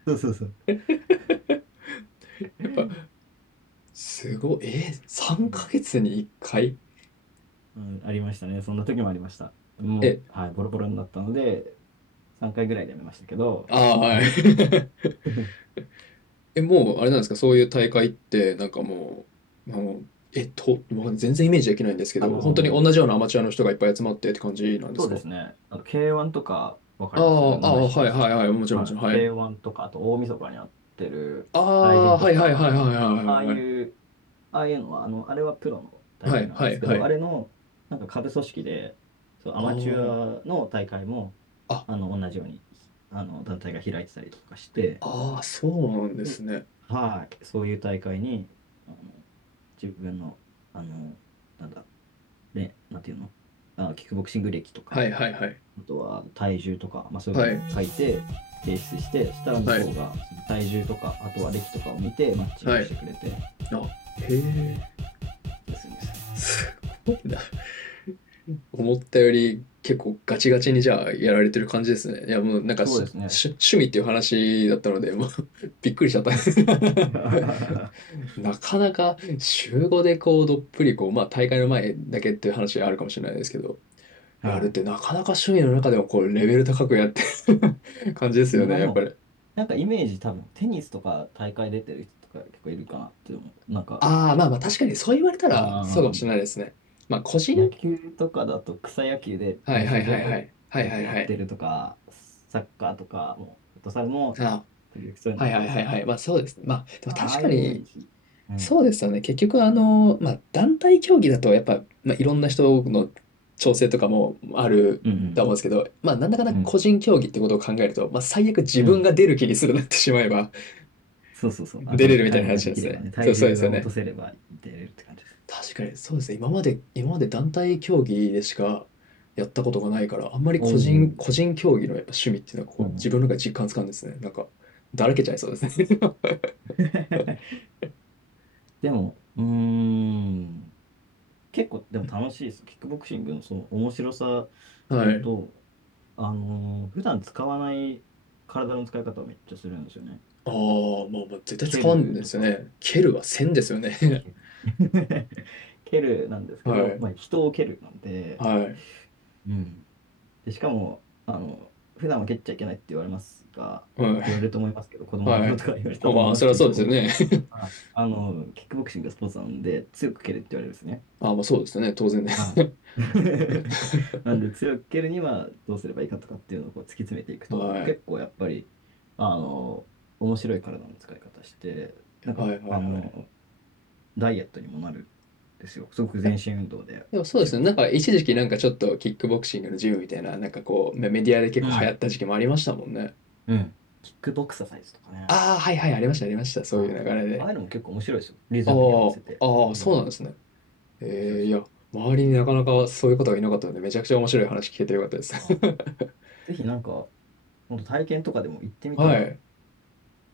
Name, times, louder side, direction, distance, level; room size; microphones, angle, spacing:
voice 1, 0.1-0.5 2.6-3.0 5.4-5.7 7.8-9.5 9.8-11.7 12.4-13.6 14.1-14.3 15.2-15.5 22.2-22.9 25.0-28.1 28.7-30.7 31.0-31.4 31.8-32.7 33.2-33.9 34.5-35.9 36.2-37.4 37.9-38.9 39.4-41.3 41.9-42.6 43.1-44.2 44.5-45.0 46.2-46.4 46.9-48.4 48.9-49.2 49.8-50.3 50.7-51.1 51.6-51.7 52.5-53.3 53.8-54.6 54.9-55.0 55.9-58.2 58.6-63.4 65.7-66.0 72.8-73.4 76.3-76.4 77.1-77.9 78.2-78.5 84.4-84.7 88.6-89.0 89.6-92.0 92.3-94.0 95.5-96.2 97.5-100.4 100.8-102.2 102.5-103.5 103.8-104.3 104.9-105.7 107.1-108.0 108.5-108.7 115.0-115.4 116.5-116.7 118.8-119.0 121.3-125.2 130.6-131.2 132.8-133.1 136.8-137.6 138.8-140.7 141.5-145.5 146.2-148.0 148.5-150.2 151.6-152.4 154.6-158.4 158.8-159.0 159.4-159.8 160.5-161.0 161.3-161.6 162.0-163.8 164.2-166.8 167.5-167.7 167.9-171.0 172.4-172.5 173.0-176.7 177.0-178.6 179.2-179.8 180.2-181.9 182.2-183.2 184.2-185.1 185.6-187.0 187.4-187.6 191.6-191.9 193.5-193.7 194.2-195.3 196.7-196.9 197.4-199.1 199.7-199.9 201.2-201.5 205.3-205.5 206.5-207.0 207.7-209.3, right 2 dB, 65° right, 0.7 m, -28 dB
voice 2, 0.7-2.0 2.3-3.0 4.0-6.7 10.0-10.2 13.7-15.1 16.6-19.2 19.7-20.0 20.3-25.0 27.2-29.2 31.5-33.6 36.2-37.0 39.6-40.1 41.7-41.8 45.0-46.6 54.9-55.5 57.3-57.6 59.7-59.8 62.7-62.9 63.7-63.9 64.2-64.8 66.4-66.7 67.1-68.2 68.5-73.0 73.3-77.4 78.1-83.8 84.5-89.1 94.0-96.7 97.1-97.7 99.7-100.4 100.7-101.3 104.4-104.6 105.4-107.7 108.6-113.1 113.6-115.0 115.4-120.7 121.9-123.0 123.3-123.9 125.5-128.8 129.4-134.5 134.9-136.5 137.2-137.3 144.9-145.3 150.5-154.2 154.5-154.6 156.7-157.0 158.4-158.8 164.0-164.4 165.3-165.6 166.0-167.4 167.7-167.8 171.2-172.7 173.7-174.0 177.5-177.9 182.4-183.0 186.2-186.3 187.1-193.1 195.3-197.4 198.7-199.1 199.4-200.3 201.0-201.6 201.9-206.1 209.0-209.3, left 3 dB, 40° left, 0.6 m, -22 dB
sound 1, 57.5-67.7, right 1 dB, 30° right, 1.5 m, -35 dB
4.1 x 3.2 x 2.3 m
head